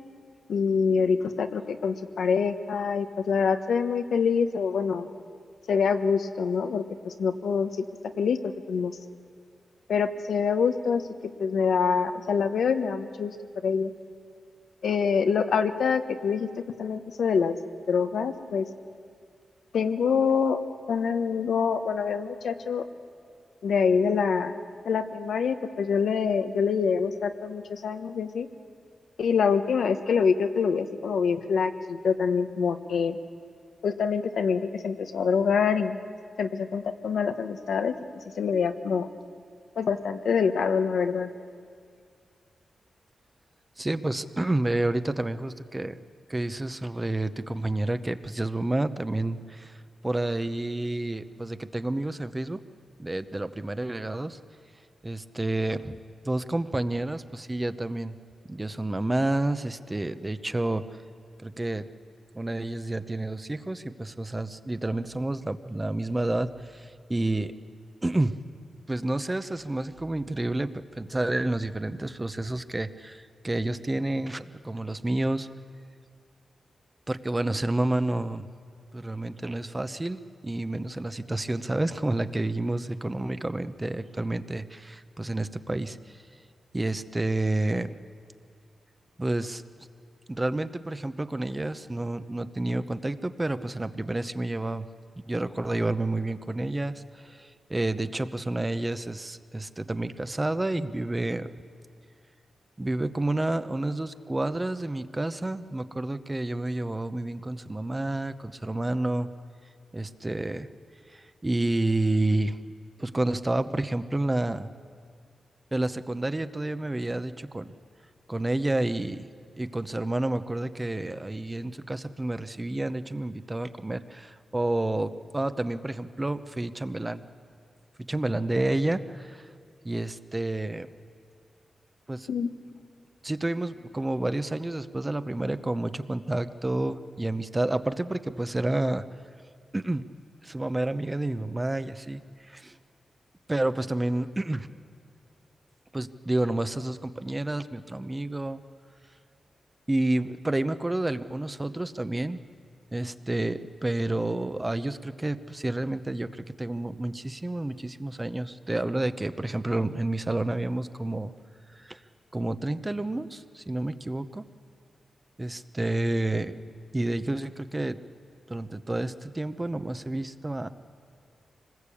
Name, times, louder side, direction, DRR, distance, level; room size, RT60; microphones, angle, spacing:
voice 1, 0.5-5.1 5.7-7.8 8.2-9.0 9.9-11.0 11.4-13.3 13.6-13.9 14.8-16.5 16.8-17.6 17.9-18.6 19.7-20.6 20.9-22.8 23.6-24.5 24.8-28.5 29.2-33.2 33.8-36.0 36.4-37.9 38.4-39.1 39.8-41.3 132.3-132.5, left 6 dB, 85° left, 8 dB, 1.1 m, -25 dB
voice 2, 43.8-46.0 46.3-49.8 50.0-52.6 53.0-54.4 55.0-56.0 56.2-58.1 58.5-60.8 61.4-61.8 62.3-67.5 68.0-68.3 68.9-75.5 77.1-78.4 78.9-86.0 86.7-88.0 89.2-89.6 90.3-94.8 95.3-101.5 102.8-109.3 109.9-110.7 111.1-112.6 113.0-114.7 115.7-117.7 118.3-119.3 119.6-127.2 128.1-129.5 129.8-130.9 132.1-132.3 133.2-139.0 139.7-140.0 140.4-142.2 142.5-142.8 143.5-144.7 145.9-148.6 149.9-152.4 152.9-161.3 161.7-162.0 162.3-164.4 165.4-166.5 166.9-168.0 168.5-170.7, right 2 dB, 15° right, 11 dB, 0.8 m, -29 dB
25.5 x 20.0 x 8.5 m, 2.2 s
wide cardioid pair, 115°, 0 cm